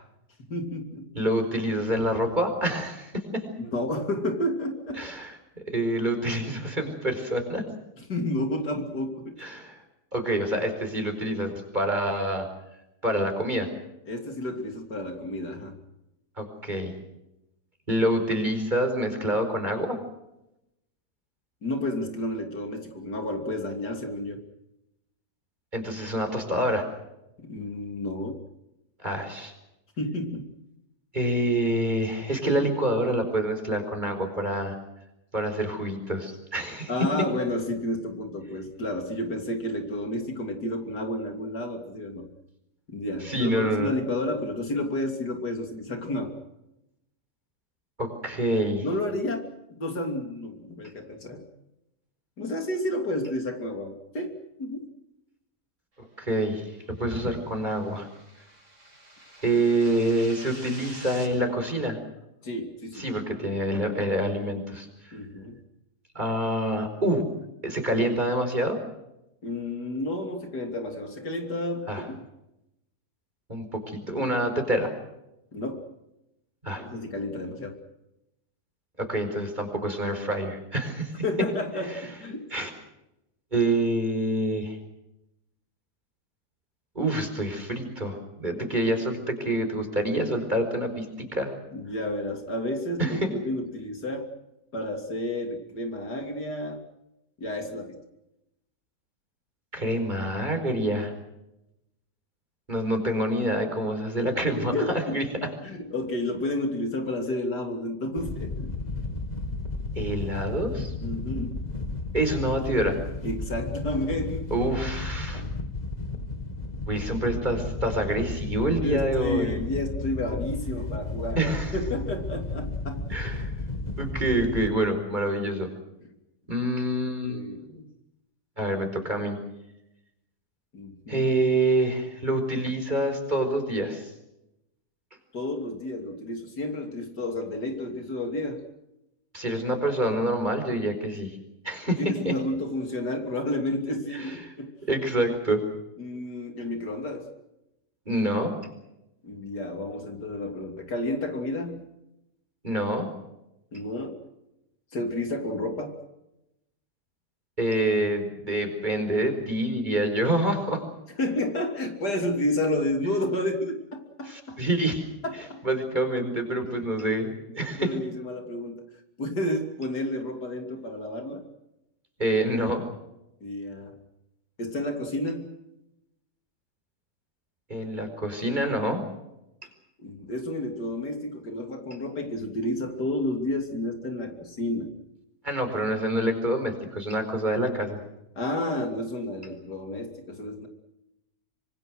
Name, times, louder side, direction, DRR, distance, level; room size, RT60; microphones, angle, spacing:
voice 1, 0.5-1.1 3.6-5.0 8.0-9.4 14.1-15.8 21.6-24.4 27.4-28.4 30.0-30.5 36.9-42.3 42.9-46.3 48.8-51.4 52.4-54.9 62.4-63.0 65.1-65.6 69.4-72.2 75.5-75.8 76.8-77.8 81.2-82.5 91.7-93.2 93.4-94.3 94.7-96.8 97.4-98.0 104.6-108.7 111.0-111.6 113.2-114.7 115.3-115.5 118.8-121.4 121.7-123.0 127.3-127.9 130.7-131.3 135.3-138.6 142.0-144.7 146.0-147.3 149.2-151.9 153.7-154.2 154.9-155.9 161.2-164.6 165.2-165.6 166.7-166.8 167.7-168.8 169.2-171.4 173.4-174.0 174.6-175.5 180.0-184.9 188.4-190.7, left 1 dB, 85° left, 4 dB, 3.7 m, -31 dB
voice 2, 1.1-3.4 5.0-5.3 5.7-7.6 9.4-9.8 10.1-12.5 13.0-13.7 16.4-16.9 17.9-20.0 25.7-26.9 29.0-29.5 31.1-34.7 35.3-37.1 43.2-43.9 48.0-48.8 56.0-58.1 59.4-62.0 63.0-65.1 66.1-67.2 67.6-68.8 71.9-72.0 73.5-74.9 76.6-76.9 79.0-81.2 81.9-82.0 82.5-82.7 83.5-84.8 86.9-91.5 93.0-93.3 99.7-101.1 102.7-105.5 110.0-110.9 112.1-113.0 114.5-115.4 116.9-119.6 121.4-121.7 123.1-123.5 124.0-125.7 126.5-127.4 128.6-129.4 131.1-134.1 139.3-141.4 141.6-142.3 144.1-144.5 144.9-145.6 148.0-148.5 152.6-153.1 157.6-160.8 164.2-165.0 165.6-167.9 172.2-172.8 177.7-179.0 185.4-188.0, right 1 dB, 30° right, 6 dB, 4.9 m, -27 dB
sound 1, 56.8-61.3, right 1 dB, 45° right, 7.1 m, -47 dB
Wind / Boat Water vehicle, 108.2-124.7, left 3 dB, 25° left, 2.0 m, -33 dB
25.5 x 25.0 x 6.4 m, 0.89 s
omnidirectional pair, 1.7 m